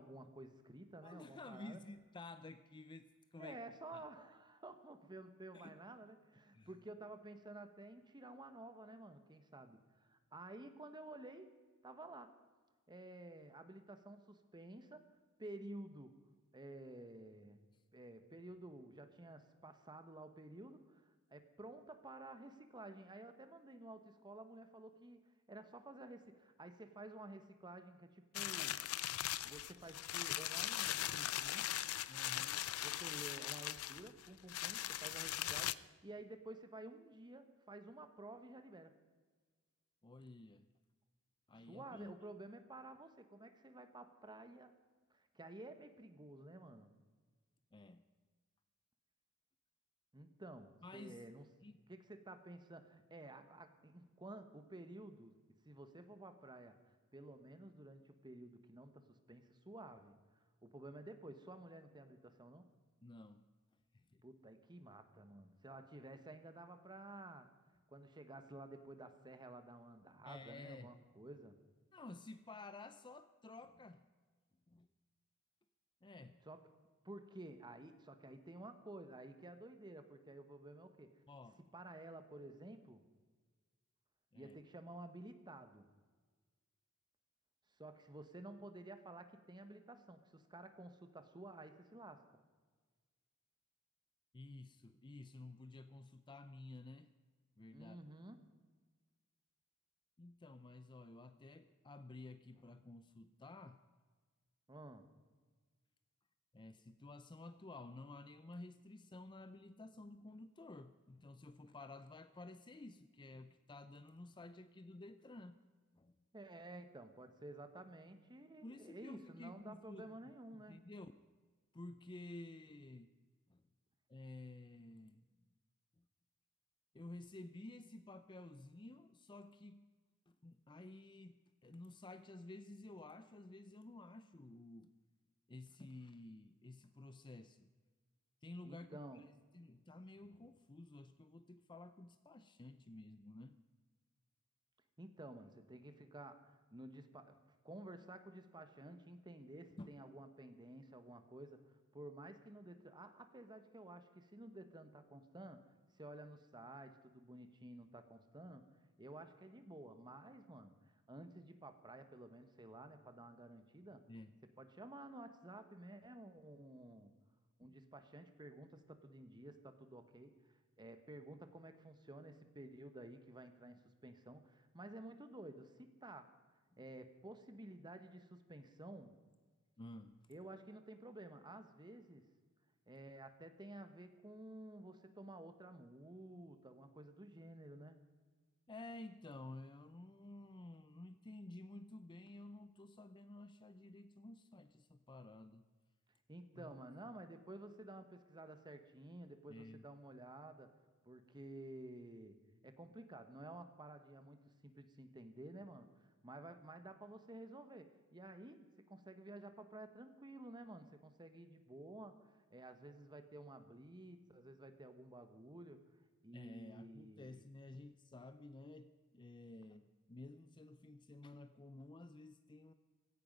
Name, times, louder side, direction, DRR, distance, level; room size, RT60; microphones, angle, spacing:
voice 1, 0.0-1.8 3.4-11.5 11.8-12.3 12.9-15.1 15.4-16.2 16.5-17.6 17.9-25.2 25.5-28.8 29.4-31.7 32.8-38.9 41.7-44.7 45.1-46.9 50.1-51.5 51.9-55.4 55.6-60.1 60.6-62.7 64.2-67.5 67.9-71.6 76.4-76.6 77.0-81.1 81.7-83.0 84.3-85.9 87.8-92.2 97.7-98.4 104.7-105.1 116.3-120.8 138.6-139.2 145.0-147.4 147.6-151.6 151.9-155.7 156.0-158.7 159.0-160.7 161.1-164.0 164.6-167.1 167.6-170.3 170.8-176.4 176.8-179.1 180.3-182.2 182.9-188.0 196.3-200.7 201.0-215.8 216.2-217.4, right 1 dB, 20° right, 9 dB, 1.2 m, -53 dB
voice 2, 1.0-3.6 3.9-4.0 5.5-5.8 6.5-6.7 32.1-32.7 40.0-40.7 41.5-42.1 47.7-48.0 50.8-51.2 51.6-51.8 63.0-63.4 63.9-64.2 70.3-70.9 71.9-74.1 74.7-74.9 76.0-76.4 81.3-81.6 84.3-84.6 94.3-97.1 97.6-98.0 100.2-103.8 106.5-115.6 115.9-116.2 118.6-120.2 120.7-121.1 121.7-123.2 123.5-123.6 124.1-125.3 126.0-126.1 126.9-129.8 130.3-134.9 135.5-137.7 138.4-139.2 139.5-143.6 149.8-150.0 164.1-164.3 167.6-167.8 176.7-176.8 179.8-180.2 188.7-195.6 196.6-196.7 199.5-199.8 216.3-222.7, left 2 dB, 20° left, 12 dB, 0.5 m, -53 dB
sound 1, 28.3-35.7, left 13 dB, 85° left, 0.5 m, -40 dB
16.5 x 16.0 x 5.4 m, 1.4 s
head